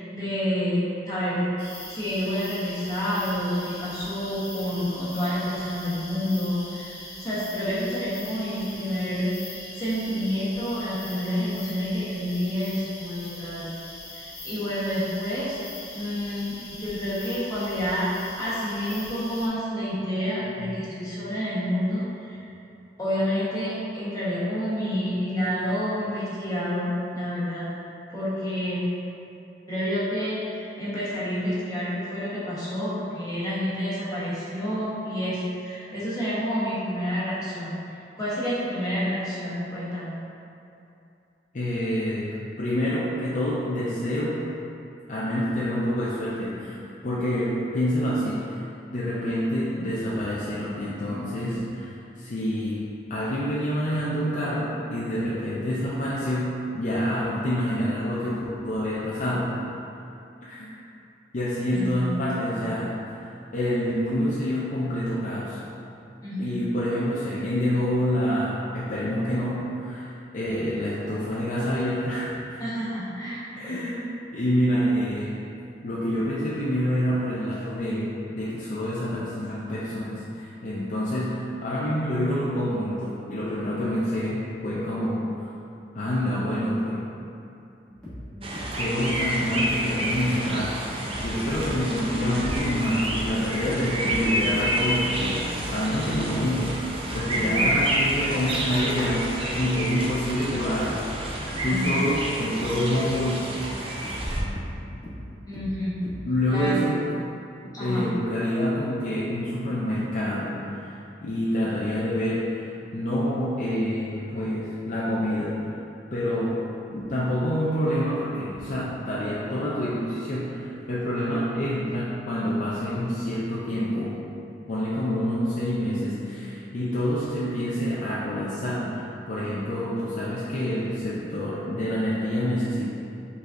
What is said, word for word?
de saber si voy a regresar o lo que pasó con o todas las personas del mundo. O sea, creo que eso sería como el primer sentimiento o las primeras emociones que tendría en ese momento, la verdad. Y bueno, después, mm, yo creo que cuando ya asimilo un poco más la idea de que estoy sola en el mundo, obviamente entraría como en mi, en mi lado investigador, la verdad, porque creo yo que empezaría a investigar qué fue lo que pasó, por qué la gente desapareció y eso. Eso sería como mi primera reacción. ¿Cuál sería tu primera reacción? Cuéntame. Eh, Primero que todo, deseo al menos tener un poco de suerte, porque piénsalo así, de repente desaparecieron. Entonces, si alguien venía manejando un carro y de repente desapareció, ya te imaginarás lo que pudo haber pasado. Y así en todas Ujú, partes, o sea, el mundo sería un completo caos. Y ujú, por ejemplo, si alguien dejó la, esperemos que no, eh, la estufa de gas abierta. Y mira, eh, lo que yo pensé primero era por el lado de, de que solo desaparecieran personas. Entonces, ahora mismo yo vivo en un conjunto y lo primero que pensé fue como, anda, bueno, pues todos están muertos, todos encerrados. Y yo creo que me pondría más como en la, en la tarea de, de liberar a todos, pero al menos en el momento, porque ya tú te pones en medio de un es imposible llevar tú solo con todo el mundo. ujú. Luego La de verdad, eso, eh, ajá. buscaría como que un supermercado y trataría de ver, no eh, pues la comida, pero tampoco un problema porque, o sea, estaría todo a tu disposición. El problema entra cuando pase un cierto tiempo, ponle como unos seis meses, y todo se empiece a colapsar. Por ejemplo, tú sabes que el sector de la energía necesita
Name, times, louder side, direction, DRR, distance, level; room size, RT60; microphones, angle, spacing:
voice 1, 0.0-1.5 1.9-9.3 9.8-13.8 14.1-15.6 15.9-22.4 23.0-27.7 28.1-28.9 29.7-40.2 61.7-62.2 62.5-62.8 66.2-66.6 72.6-73.8 97.5-97.7 101.6-102.0 105.5-106.0 106.5-106.8 107.7-108.1, equal, 20° left, -9 dB, 1.1 m, -29 dB
sound 1, 1.6-19.5, left 2 dB, 75° left, 1.1 m, -41 dB
voice 2, 41.5-44.4 45.1-46.8 47.0-48.6 48.9-59.5 60.4-60.7 61.3-63.2 63.5-65.6 66.4-72.6 73.6-74.1 74.3-75.4 75.8-85.5 85.9-87.0 88.8-101.0 101.6-103.5 106.2-107.0 107.6-111.0 111.2-115.7 116.1-124.2 124.7-129.0 129.3-132.9, equal, 45° left, -7 dB, 0.5 m, -27 dB
sound 2, 87.9-106.2, left 1 dB, 5° left, 1.4 m, -39 dB
sound 3, 88.4-104.4, right 1 dB, 30° right, 0.5 m, -29 dB
5.1 x 4.0 x 2.6 m, 2.6 s
head